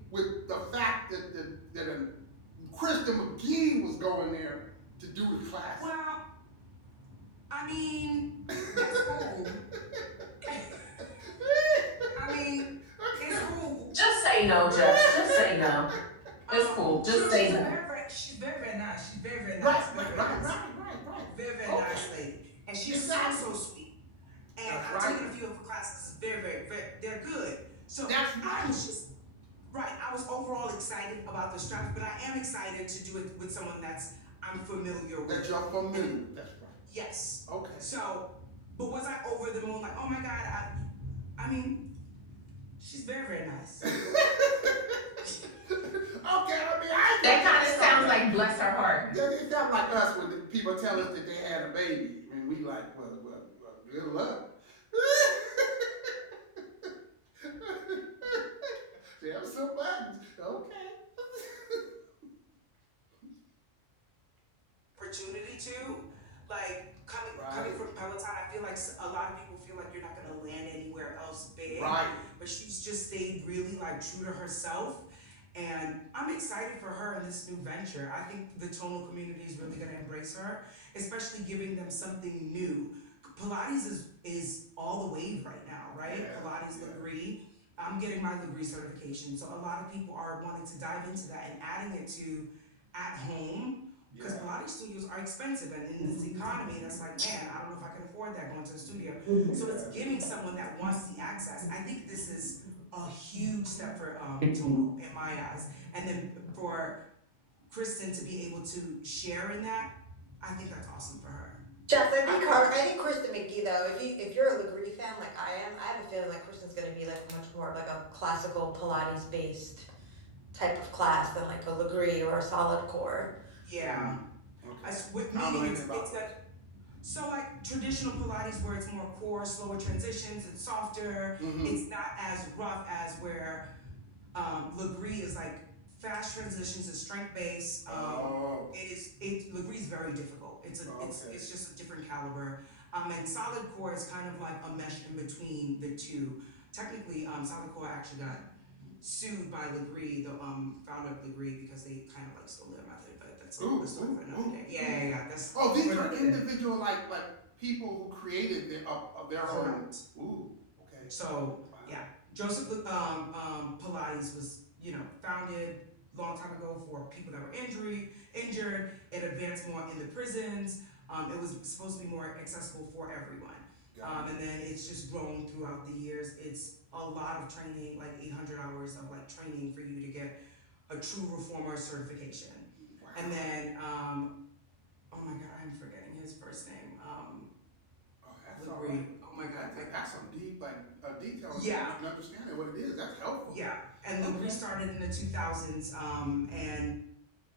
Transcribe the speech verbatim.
with the fact that, that, that a Kristen McGee was going there to do the class. Well, I mean, it's cool. I mean, it's cool. Just say no, Jess. Just say no. It's cool. Just say no. Very, she's very, very nice. She's very, very nice. Right, right, right, right, right, right. Very, very okay. nice lady. And she's exactly. so, so sweet. And I've right. taken a few of her classes. Very, very, very, they're good. So That's I was just, right, I was overall excited about the strategy, but I am excited to do it with someone that's I'm familiar with. That you're familiar with. That's right. Yes. Okay. So, but was I over the moon? Like, oh my God, I, I mean, she's very, very nice. Okay, I mean, I that kind of sounds like, like bless her heart. Yeah, it sounds like us when the people tell us that they had a baby, and we like, well, well, well good luck. There are some buttons. Okay. Opportunity to, like, coming right. coming from Peloton, I feel like a lot of people feel like you're not going to land anywhere else big. Right. But she's just stayed really, like, true to herself. And I'm excited for her in this new venture. I think the tonal community is really going to embrace her, especially giving them something new. Pilates is is all the wave right now, right? Yeah. Pilates yeah. Legree. I'm getting my Legree certification. So a lot of people are wanting to dive into that and adding it to at home, because yeah. Pilates studios are expensive. And in this economy, that's like, man, I don't know if I can afford that going to the studio. So it's giving someone that wants the access. I think this is a huge step for um, tonal in my eyes. And then for Kristen to be able to share in that, I think that's awesome for her. Jess, I think, I think Kristen McGee, though, if you if you're a Legree fan like I am, I have a feeling like Kristen's going to be like much more like a classical Pilates based type of class than like a Legree or a solid core. Yeah. Okay. I, with meaning it's, it's a, so like traditional Pilates where it's more core, slower transitions, it's softer, mm-hmm. it's not as rough as where um, Legree is like fast transitions, it's strength based. Um, oh. It is it Legree is very difficult. It's a, okay. it's it's just a different caliber. Um, and solid core is kind of like a mesh in between the two. Technically, um, solid core actually got sued by Legree, the um, founder of Legree, because they kind of like stole their method. But that's a story for another day. Yeah, yeah, yeah. That's oh, these are individual like like people who created their uh, their own. Ooh, okay. So wow. yeah, Joseph um, um, Pilates was you know founded a long time ago for people that were injury, injured. It advanced more in the prisons. Um, it was supposed to be more accessible for everyone. Um, and then it's just grown throughout the years. It's a lot of training, like eight hundred hours of like training for you to get a true reformer certification. Wow. And then, um, oh my God, I'm forgetting his first name. Um, oh, that's all right. Oh my God. Like, that's some deep, like, uh, detail. Yeah. And understanding what it is. That's helpful. Yeah. And Legree started in the two thousands, um, and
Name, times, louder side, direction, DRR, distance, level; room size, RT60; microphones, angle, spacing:
voice 1, 0.1-2.1 2.6-4.6 5.0-5.8 8.5-9.3 9.7-10.3 11.2-12.4 13.0-13.7 14.7-16.0 16.6-16.7 17.1-17.7 19.6-21.3 21.7-22.1 22.8-23.5 24.7-25.2 28.0-28.7 35.3-36.7 37.5-37.9 43.8-45.3 45.6-48.4 49.0-54.4 54.6-56.2 56.8-56.9 57.4-61.8 67.3-67.8 71.7-72.2 86.0-86.5 86.7-87.0 94.1-94.5 99.5-99.9 112.2-112.4 123.8-124.2 124.6-125.0 125.3-126.2 131.4-131.8 137.9-138.7 140.9-141.4 153.6-154.5 154.8-154.9 155.5-157.2 157.6-159.8 160.2-160.5 160.9-161.1 161.8-162.0 173.9-174.4 182.8-183.4 188.2-189.0 189.5-193.6 194.2-194.6, right 2 dB, 70° right, -2 dB, 0.9 m, -33 dB
voice 2, 2.4-2.8 4.9-5.2 5.8-9.7 10.5-11.4 12.2-12.6 13.2-13.9 16.5-20.3 21.3-28.1 28.4-35.4 35.9-36.0 36.6-43.8 45.2-45.6 65.0-71.9 72.4-87.3 87.8-92.4 92.9-93.7 94.2-99.3 99.6-102.5 102.9-104.8 105.1-106.2 106.5-106.9 107.7-109.9 110.3-111.9 118.1-118.2 120.0-120.6 123.2-123.3 123.6-126.3 126.7-135.6 136.0-138.3 138.7-155.5 155.9-156.3 159.4-160.0 161.0-161.5 161.9-165.8 166.1-173.6 174.0-180.6 180.9-182.6 183.1-184.3 185.1-187.5 188.6-189.8 191.5-192.0 193.5-196.9, right 1 dB, 45° right, -3 dB, 0.6 m, -39 dB
voice 3, 13.9-15.8 16.5-17.6 47.2-49.0, equal, 55° left, -5 dB, 0.8 m, -25 dB
voice 4, 96.0-97.3 98.9-99.6 99.9-100.2 100.8-101.0 101.3-102.8 103.3-103.9 104.4-105.1 105.6-105.7 106.4-106.5 108.3-108.4 111.9-119.8 120.5-123.3, right 2 dB, 85° right, -1 dB, 1.0 m, -32 dB
2.3 x 2.1 x 2.5 m, 0.67 s
omnidirectional pair, 1.3 m